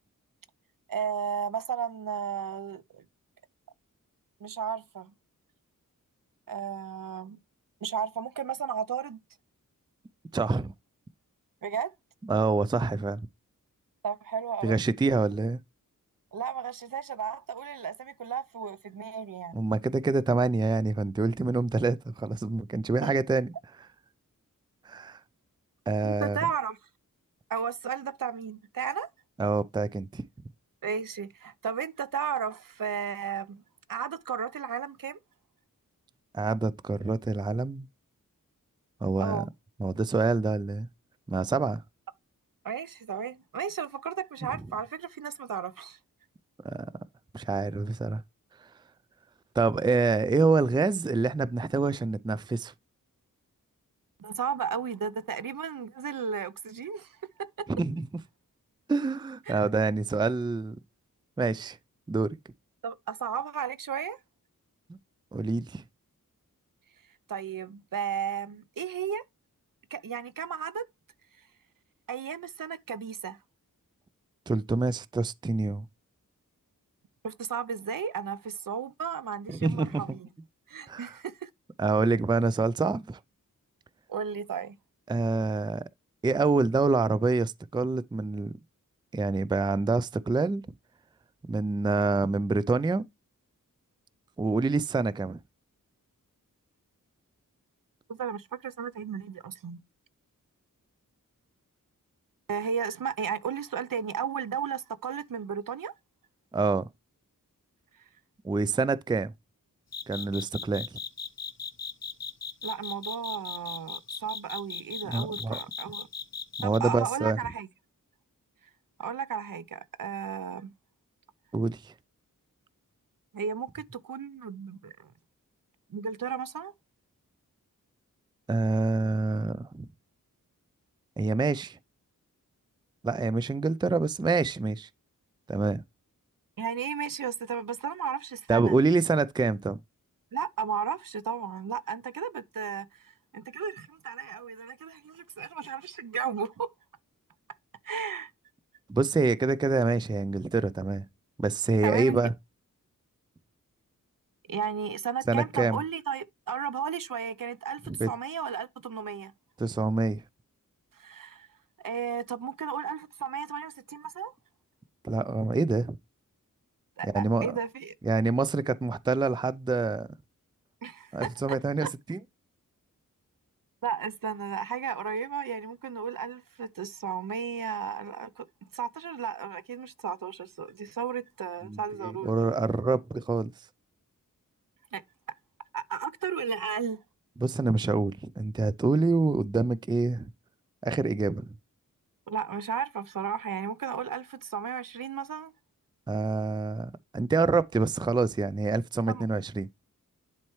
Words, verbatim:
آه مثلا آه مش عارفة. آه مش عارفة، ممكن مثلا عطارد. صح. بجد؟ اه هو صح فعلا. طب حلو قوي. غشيتيها ولا ايه؟ لا ما غشيتهاش، انا قعدت اقول الاسامي كلها في في دماغي يعني. هما كده كده تمانية يعني، فانت قلت منهم تلاتة خلاص، ما كانش بيه حاجة تاني. انت اه. تعرف، هو السؤال ده بتاع مين؟ بتاعنا؟ اه بتاعك انت. ماشي. طب انت تعرف آه عدد قارات العالم كام؟ عدد قارات العالم. هو اه. هو ده سؤال ده ولا ايه؟ ما سبعة. ماشي تمام، ماشي، انا فكرتك مش عارفه، على فكره في ناس ما تعرفش. آه مش عارف بصراحة. طب ايه ايه هو الغاز اللي احنا بنحتاجه عشان نتنفسه؟ ده صعب قوي، ده ده تقريبا غاز الاكسجين. اه ده يعني سؤال. ماشي دورك. طب اصعبها عليك شويه. قوليلي. طيب آه ايه هي، ك يعني كم عدد ايام السنه الكبيسه؟ تلتمية وستة وستين يوم. شفت صعب ازاي؟ انا في الصعوبه ما عنديش يوم مرحمين. اقول لك بقى انا سؤال صعب. قول لي طيب. آه ايه اول دولة عربية استقلت من ال... يعني بقى عندها استقلال من آه من بريطانيا، وقولي لي السنة كمان. بص انا مش فاكره سنه عيد ميلادي اصلا. آه هي اسمها يعني، قول لي السؤال تاني، اول دوله استقلت من بريطانيا. اه وسنة كام كان الاستقلال؟ لا الموضوع صعب قوي، ايه ده ما اول ما- ق... أول... ما طب هو ده اه بقى هقول لك على السؤال. حاجه، هقول لك على حاجه آه... قولي. هي ممكن تكون ب- ب- انجلترا مثلا. آه هي ماشي. لا هي مش انجلترا، بس ماشي ماشي. تمام. يعني ايه ماشي، بس طب بس انا ما اعرفش طب السنه. قولي لي سنة كام طب. لا ما اعرفش طبعا، لا انت كده بت انت كده رخمت عليا قوي، ده انا كده هجيب لك سؤال ما تعرفش تجاوبه. بص هي كده كده ماشي، هي انجلترا تمام. بس هي ايه تمام انت، بقى؟ يعني سنه سنة كام؟ طب قول كام؟ لي طيب، قربها لي شويه، كانت في ألف وتسعمية ولا ألف وتمنمية؟ تسعمية. آه طب ممكن اقول ألف وتسعمية وتمنية وستين مثلا. لا آه، ايه ده؟ يعني ايه ما ده في يعني مصر كانت محتلة لحد ألف وتسعمية وتمنية وستين. لا استنى، لا حاجة قريبة يعني، ممكن نقول ألف تسعمية تسعتاشر، لا أكيد مش تسعتاشر، سو- دي ثورة آه، انت سعد زغلول دي. قربت خالص. أ- أ- أكتر ولا أقل؟ بص انا مش هقول، انت هتقولي وقدامك ايه اخر اجابة. لا مش عارفة بصراحة، يعني ممكن أقول ألف تسعمية وعشرين مثلا. آه... انت قربتي بس خلاص، يعني هي طب ألف وتسعمية واتنين وعشرين.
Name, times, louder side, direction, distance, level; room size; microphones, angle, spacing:
voice 1, 0.9-3.0 4.4-5.1 6.5-7.4 7.8-9.2 11.6-11.9 14.0-14.8 16.3-19.6 23.0-23.1 26.0-26.8 27.5-29.1 30.8-33.6 33.9-35.2 39.2-39.5 42.6-46.0 54.2-57.7 59.5-59.6 62.8-64.2 67.3-69.2 69.9-70.9 72.1-73.4 77.2-80.3 80.7-81.5 84.1-84.8 98.1-99.8 102.5-105.9 112.6-116.1 116.6-117.7 119.0-120.7 123.3-125.1 125.9-126.7 136.6-138.8 140.3-146.7 147.8-148.3 151.8-152.2 154.5-157.8 158.1-159.3 161.0-161.5 161.8-164.3 167.0-167.9 170.8-171.9 173.8-178.4 178.7-182.5 184.9-185.0 185.7-187.0 192.3-195.5 199.1-199.2, right 7 dB, 70° right, 0.7 m, -34 dB
voice 2, 10.3-10.7 12.3-13.2 14.6-15.6 19.5-23.5 24.9-25.2 25.9-26.4 29.4-30.2 36.3-37.9 39.0-39.4 39.8-40.9 41.3-41.8 46.6-46.8 47.3-48.2 49.6-52.7 57.7-58.0 58.9-60.8 61.4-61.8 62.1-62.4 65.3-65.8 74.5-75.8 79.5-80.0 80.9-81.2 81.8-83.2 85.1-85.8 86.2-88.5 89.1-90.6 91.5-93.0 94.4-95.4 106.5-106.9 108.4-109.3 110.1-111.0 115.1-115.6 116.6-117.4 121.5-121.9 128.5-129.9 131.2-131.8 133.0-134.9 135.5-135.8 138.5-139.8 148.9-151.1 151.4-152.3 155.3-155.8 157.9-158.1 159.6-160.2 165.0-166.0 167.1-167.5 168.0-170.1 171.1-172.2 181.6-183.5 187.4-190.3 190.8-191.5 196.1-199.7, right 3 dB, 15° right, 0.3 m, -26 dB
sound 1, 109.9-116.8, left 6 dB, 50° left, 0.8 m, -37 dB
10.5 x 4.3 x 3.1 m
wide cardioid pair, 95°, 34 cm